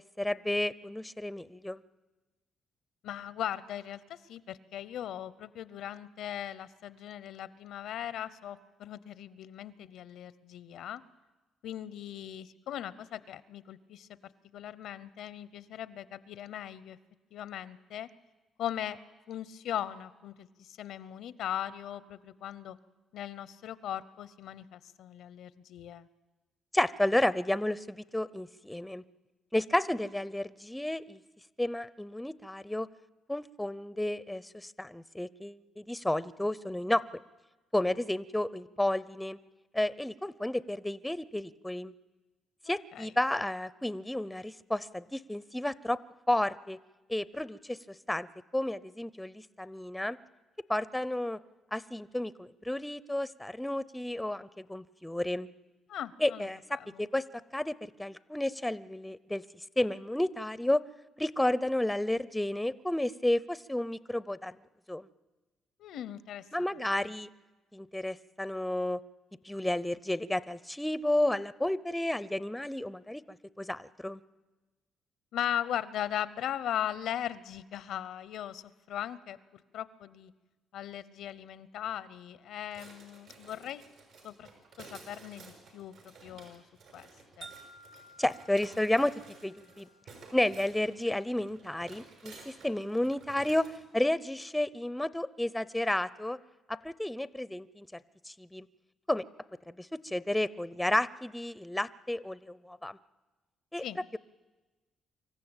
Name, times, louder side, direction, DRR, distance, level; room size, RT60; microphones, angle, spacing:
voice 1, 0.0-1.8 26.7-29.0 29.5-31.2 31.6-32.9 33.3-37.0 37.7-39.4 39.7-41.9 42.7-46.0 46.3-46.8 47.1-47.8 48.1-48.3 48.5-50.2 50.7-51.4 51.7-55.5 56.2-57.2 57.5-59.4 59.8-60.8 61.2-64.6 64.9-65.1 66.5-67.3 67.7-69.0 69.4-74.2 88.2-89.1 89.4-89.9 90.3-93.7 93.9-96.4 96.7-98.0 98.3-98.7 99.1-99.2 99.7-103.0 103.7-103.8, left 1 dB, 5° left, 17 dB, 0.6 m, -31 dB
voice 2, 3.0-11.0 11.6-17.0 17.3-18.1 18.6-19.0 19.3-22.8 23.1-26.1 42.6-43.1 55.9-56.5 56.8-57.1 65.8-66.7 66.9-67.1 75.3-80.3 80.7-83.8 84.2-84.5 84.8-86.6 86.9-87.1 87.4-87.5 103.8-104.0, left 11 dB, 80° left, 17 dB, 0.8 m, -39 dB
sound 1, 82.7-93.8, right 4 dB, 80° right, 5.9 m, -53 dB
sound 2, 87.4-91.4, right 2 dB, 40° right, 1.5 m, -55 dB
25.0 x 14.0 x 8.9 m, 1.2 s
cardioid pair, 90°, 0 cm